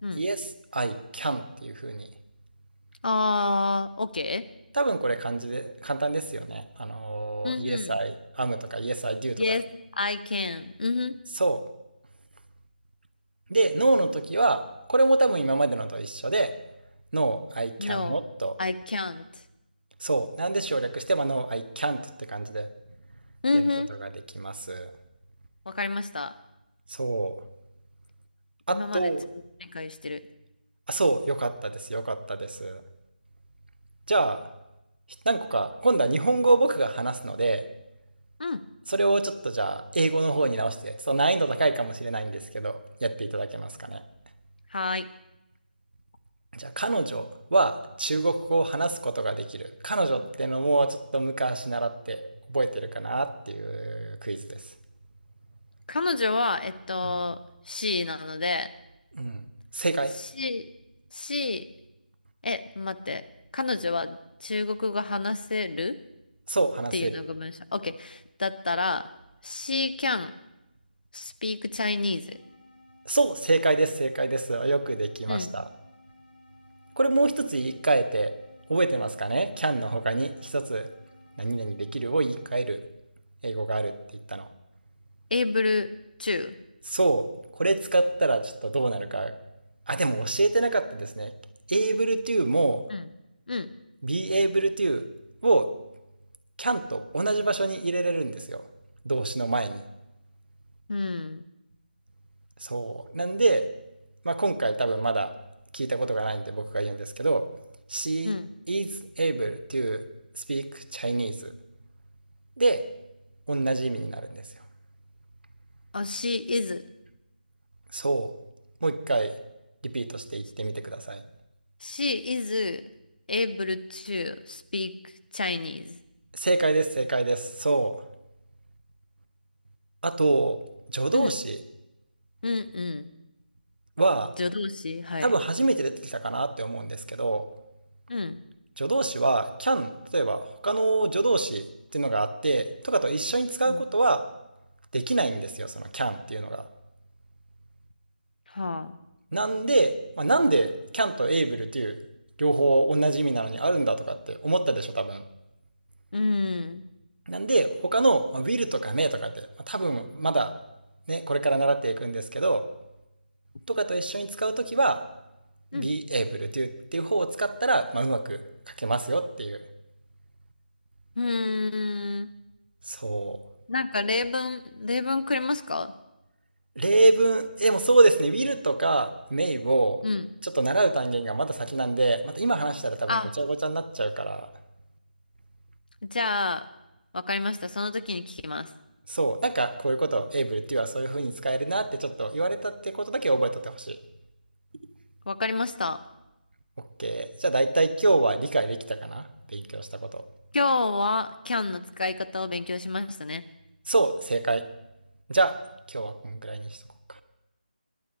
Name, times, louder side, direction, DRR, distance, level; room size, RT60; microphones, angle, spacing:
voice 1, 0.2-0.5 0.7-2.1 4.7-9.4 11.4-11.7 13.5-16.6 17.1-18.6 20.0-22.7 23.5-23.6 24.0-24.1 24.3-24.9 26.9-27.4 28.7-29.2 30.9-32.8 34.1-34.4 35.2-37.7 38.9-44.0 46.5-54.6 59.1-59.4 59.7-60.2 66.5-67.2 73.0-75.7 77.0-78.4 78.7-80.9 81.4-82.8 83.4-84.0 84.3-84.5 86.9-87.3 87.6-89.4 89.9-91.3 91.7-92.9 94.0-95.1 95.4-95.7 96.6-98.7 99.0-99.8 102.6-103.7 104.2-105.4 105.7-107.5 107.9-108.3 108.7-110.0 110.5-111.5 112.6-112.9 113.5-114.4 117.9-118.3 118.8-119.4 119.8-121.2 126.3-128.0 130.0-130.6 130.9-131.6 134.0-134.3 135.2-137.5 138.8-144.3 144.9-146.7 149.3-152.0 152.4-155.2 157.3-160.6 161.1-162.7 163.7-165.1 165.7-169.6 172.9-173.4 176.8-180.0 180.4-184.5 189.1-194.0 197.0-200.2 203.9-204.7 205.3-206.8, right 2 dB, 80° right, 11 dB, 1.0 m, -26 dB
voice 2, 3.0-4.4 7.4-8.0 9.4-9.7 10.0-11.2 17.8-18.2 18.6-19.3 23.4-23.9 25.7-26.3 28.7-29.1 29.6-30.2 38.4-38.6 44.7-45.1 55.9-57.4 57.7-58.7 60.4-60.7 61.1-61.7 62.4-63.2 63.5-66.0 66.9-69.1 69.4-70.3 71.1-72.4 75.3-75.5 85.3-85.9 86.2-86.6 92.9-93.1 93.5-93.7 100.9-101.4 108.2-108.5 115.9-116.8 121.8-122.8 123.3-124.9 125.3-126.0 131.1-131.3 132.4-133.1 134.4-135.3 138.1-138.4 143.7-143.8 148.5-149.0 156.1-156.8 165.7-165.9 171.2-172.3 173.7-175.9 180.0-180.3 183.1-183.3 186.0-186.6 187.1-188.7 195.3-196.0 200.5-203.4, left 3 dB, 65° left, 13 dB, 0.8 m, -28 dB
sound 1, 72.2-82.6, left 2 dB, 10° left, 6.4 m, -56 dB
22.5 x 11.0 x 3.3 m, 0.91 s
figure-of-eight pair, 165°, 5 cm